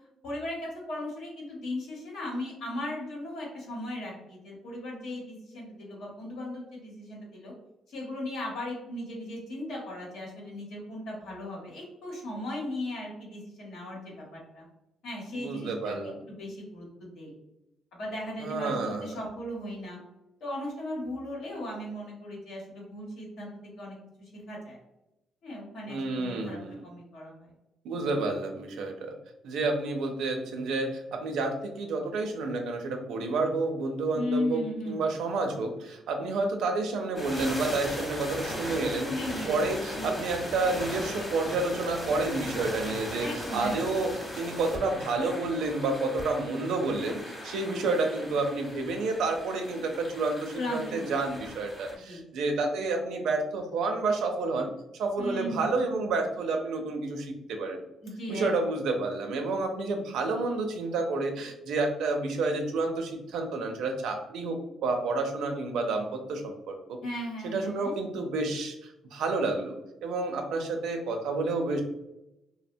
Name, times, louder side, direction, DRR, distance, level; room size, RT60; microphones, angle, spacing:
voice 1, 0.2-7.5 7.9-14.7 15.0-15.9 16.3-17.3 17.9-20.0 20.4-23.5 23.8-24.8 25.4-26.6 26.8-27.5 34.1-35.0 39.1-40.2 43.2-43.8 50.5-51.1 52.0-52.2 55.2-55.7 58.0-58.5 67.0-67.9, left 1 dB, 80° left, -3 dB, 1.1 m, -37 dB
voice 2, 15.3-16.2 18.4-19.1 25.9-26.8 27.8-29.1 29.4-54.7 55.0-57.8 58.3-67.0 67.4-69.8 70.0-71.8, right 3 dB, 85° right, 4 dB, 0.5 m, -30 dB
Montrose beach, 37.1-52.0, equal, 15° left, 0.9 m, -38 dB
2.7 x 2.1 x 2.6 m, 0.91 s
cardioid pair, 110°, 0 cm